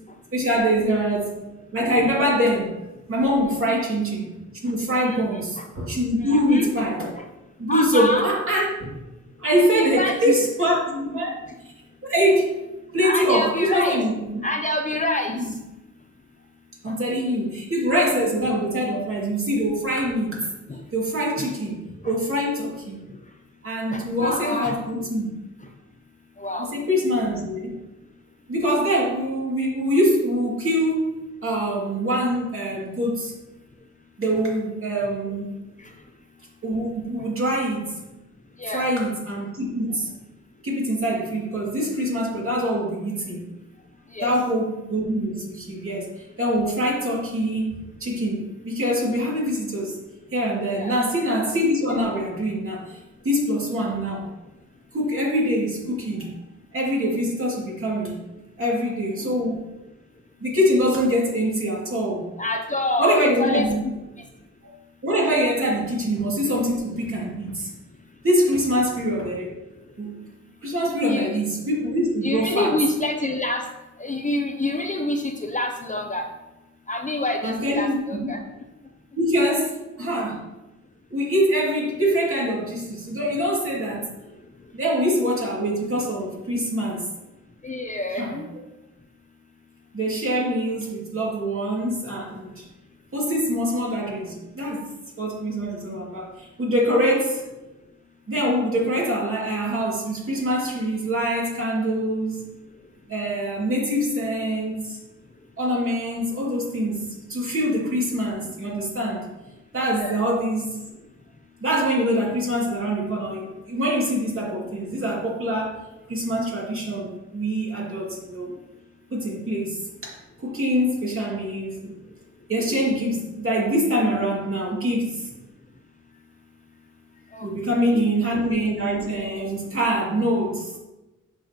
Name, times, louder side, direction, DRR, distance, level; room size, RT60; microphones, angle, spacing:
voice 1, 0.3-1.4 1.7-2.8 3.1-4.3 4.6-7.2 7.6-8.9 9.4-11.4 12.0-12.5 12.9-14.4 15.3-15.5 16.8-20.5 20.9-23.0 23.6-25.3 26.6-27.7 28.5-31.1 31.4-33.3 34.2-35.6 36.6-37.9 38.7-40.1 40.6-43.4 44.2-50.0 50.3-53.0 53.2-54.3 54.9-56.4 56.7-58.2 58.6-59.6 60.4-62.2 63.0-63.8 64.6-64.7 65.0-67.7 68.2-69.6 70.0-70.2 70.6-72.8 77.4-78.3 79.2-79.7 80.0-80.4 81.1-84.1 84.7-87.0 88.2-88.3 89.9-92.7 93.1-97.4 98.3-102.4 103.1-105.0 105.6-107.0 107.3-109.3 109.7-110.8 111.6-118.5 119.1-120.2 120.4-121.9 122.5-125.3 127.4-130.7, equal, 45° right, -4 dB, 2.4 m, -24 dB
voice 2, 5.1-5.6 6.2-6.7 7.2-7.3 7.7-8.3 9.7-10.4 13.0-14.0 14.4-15.4 16.9-17.0 20.7-20.8 21.3-21.5 22.0-22.2 23.9-24.8 26.4-26.7 35.8-35.9 38.6-39.0 44.1-44.3 50.7-51.0 59.2-59.3 62.4-63.7 71.1-71.4 72.2-73.6 74.0-76.3 76.9-78.4 87.6-88.5 109.9-110.2 127.3-128.0, left 2 dB, 25° left, 3 dB, 0.6 m, -27 dB
7.8 x 6.7 x 2.9 m, 1.0 s
wide cardioid pair, 145°, 30 cm